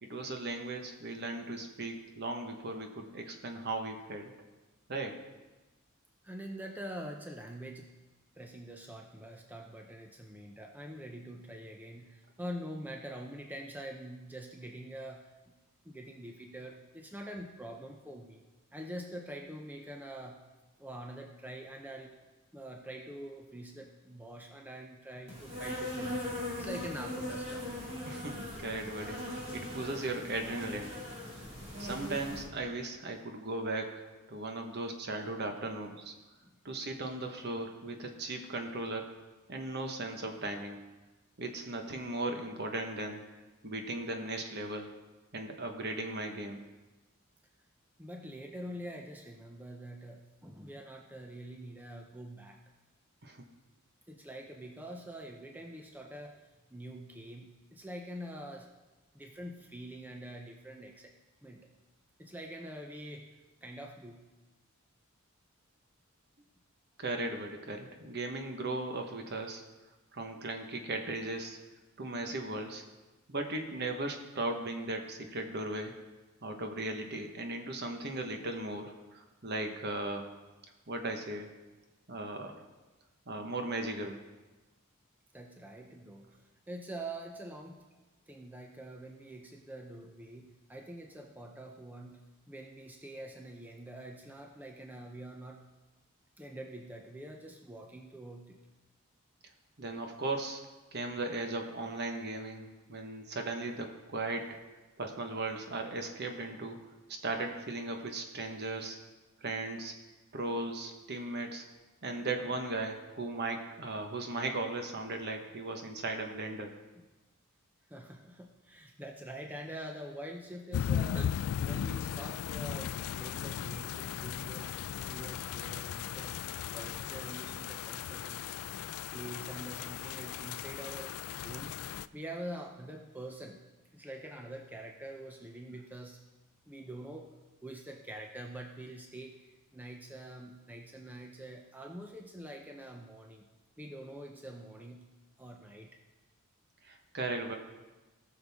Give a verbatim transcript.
It was a language we learned to speak long before we could explain how we felt. Right? And in that, uh, it's a language pressing the start, bu- start button. It's a mean. that I'm ready to try again. Or no matter how many times I'm just getting uh, getting defeated, it's not a problem for me. I'll just uh, try to make an uh, uh, another try, and I'll uh, try to finish that boss, and I'm trying to fight with him. It's like a Naruto stuff. Correct, buddy. It pushes your adrenaline. Sometimes I wish I could go back to one of those childhood afternoons to sit on the floor with a cheap controller and no sense of timing, with nothing more important than beating the next level and upgrading my game. But later only, I just remember that uh, we are not uh, really need to go back. It's like because uh, every time we start a new game, it's like an uh, different feeling and a different excitement. It's like an uh, we kind of do. Correct, buddy, correct. Gaming grow up with us from clunky cartridges to massive worlds, but it never stopped being that secret doorway out of reality and into something a little more like uh, what I say, uh, uh, more magical. That's right, bro. It's a it's a long thing. Like uh, when we exit the doorway, I think it's a part of one. When we stay as an young, uh, it's not like an uh, we are not ended with that. We are just walking throughout it. Then, of course, came the age of online gaming when suddenly the quiet personal worlds are escaped into started filling up with strangers, friends, trolls, teammates, and that one guy who mic, uh, whose mic always sounded like he was inside a blender. That's right. And uh, the wild shift is uh, when we start uh, playing the games with juniors, seniors, players, and the culture using the comfortable place and the something like inside our room. We have another person. It's like an another character who was living with us. We don't know who is that character, but we'll stay nights, um, nights and nights. Uh, almost it's like in a morning. We don't know it's a morning or night. Correct,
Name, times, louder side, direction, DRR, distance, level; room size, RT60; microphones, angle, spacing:
voice 1, 0.0-4.3 4.9-5.2 28.0-31.0 31.8-36.1 36.6-39.1 39.5-40.9 41.4-43.2 43.6-44.9 45.3-46.6 53.2-53.4 67.0-69.6 70.1-71.6 72.0-72.8 73.3-76.0 76.4-80.3 80.9-81.5 82.1-82.5 83.3-84.2 99.8-100.6 100.9-104.6 105.0-106.8 107.2-109.0 109.4-109.9 110.3-111.6 112.0-116.7 135.7-135.8 146.8-147.6, right 2 dB, 50° right, 4 dB, 1.2 m, -37 dB
voice 2, 6.2-7.9 8.4-15.3 15.8-18.4 18.7-20.4 20.8-22.2 22.5-26.2 26.6-27.7 36.4-36.5 48.0-52.6 54.1-58.7 59.1-61.1 61.4-61.7 62.2-63.4 63.6-64.2 85.3-87.8 88.3-92.2 92.5-95.6 96.4-98.6 117.9-126.4 126.7-128.5 129.1-131.2 131.4-131.8 132.1-133.6 133.9-136.2 136.7-137.3 137.6-143.4 143.8-145.0 145.4-146.0, right 1 dB, 10° right, 2 dB, 0.6 m, -45 dB
Insect, 25.3-32.5, left 1 dB, 30° right, 2.5 m, -40 dB
sound 1, 120.7-132.1, left 9 dB, 80° left, 0.3 m, -37 dB
18.5 x 6.5 x 3.5 m, 1.2 s
head